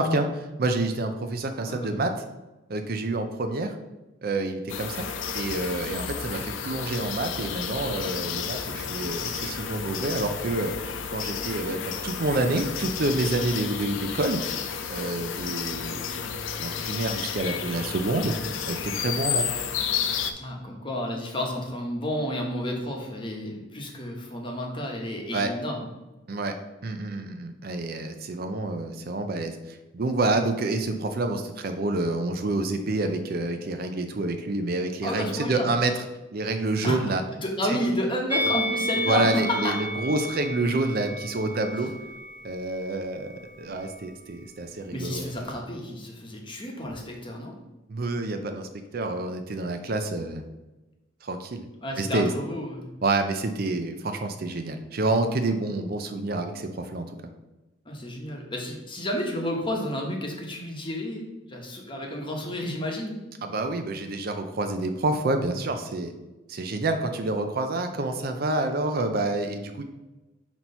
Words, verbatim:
Remarque, hein, moi j'ai j'étais un professeur comme ça de maths, heu, que j'ai eu en première, heu, il était comme ça et heu et en fait ça m'a fait plonger en maths et maintenant, heu, les maths je suis, heu, excessivement mauvais alors que, heu, quand j'étais, heu, dans toute mon année, toutes mes années d'é d'é d'école, heu, de en primaire jusqu'à la la seconde, j'étais très bon en maths. Ah, comme quoi la différence entre un bon et un mauvais prof, elle est plus que fondamentale, elle est Ouais. énorme. Mouais. Mmh mh, mmh mh, et heu, c'est vraiment, heu, c'est vraiment balèze. Donc voilà, donc heu et ce prof là, bon c'était très drôle, heu, on jouait aux épées avec, heu, avec les règles et tout avec lui, mais avec les Ah ouais, à règles, ce tu sais de point-là? un mètre, les règles jaunes là, De ah tu sais? oui, de un mètre en plus, celle-là! Voilà les les les grosses règles jaunes là, qui sont au tableau, heu, ouais c'était c'était c'était assez Mais s'il se rigolo, ouais. faisait attraper, il se faisait tuer par l'inspecteur, non? Beh, il y a pas d'inspecteur, heu, on était dans la classe, heu, tranquille. Ouais, Mais c'était c'était entre c vous, heu ouais, mais c'était franchement c'était génial. J'ai vraiment que des bons bons souvenirs avec ces profs là en tout cas. Ah, c'est génial. Bah si si jamais tu le recroises dans la rue, qu'est-ce que tu lui dirais? J'a sou avec un grand sourire, j'imagine? Ah bah oui, bah j'ai déjà recroisé des profs, ouais bien sûr, c'est c'est génial quand tu les recroises: «Ah comment ça va alors, heu?» bah et du coup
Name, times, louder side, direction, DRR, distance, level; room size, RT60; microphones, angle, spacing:
voice 1, 0.0-2.2 2.7-3.8 4.2-5.1 5.3-14.4 14.9-18.3 18.7-19.4 25.3-25.5 26.3-26.5 26.8-36.0 36.3-37.2 37.7-37.8 39.0-41.9 42.4-45.3 47.9-50.4 51.2-51.7 52.0-52.3 53.0-57.0 63.4-66.1 66.5-69.8, right 2 dB, 50° right, 6 dB, 0.5 m, -28 dB
voice 2, 1.7-2.0 20.4-25.9 35.0-35.7 36.8-39.7 44.9-47.5 51.8-52.8 57.8-63.2, left 1 dB, 25° left, 0 dB, 1.0 m, -31 dB
sound 1, 4.7-20.3, left 7 dB, 85° left, 0.5 m, -32 dB
Musical instrument, 38.3-43.5 43.8-44.0, equal, 20° right, 1.2 m, -32 dB
5.9 x 3.0 x 5.3 m, 1.0 s
head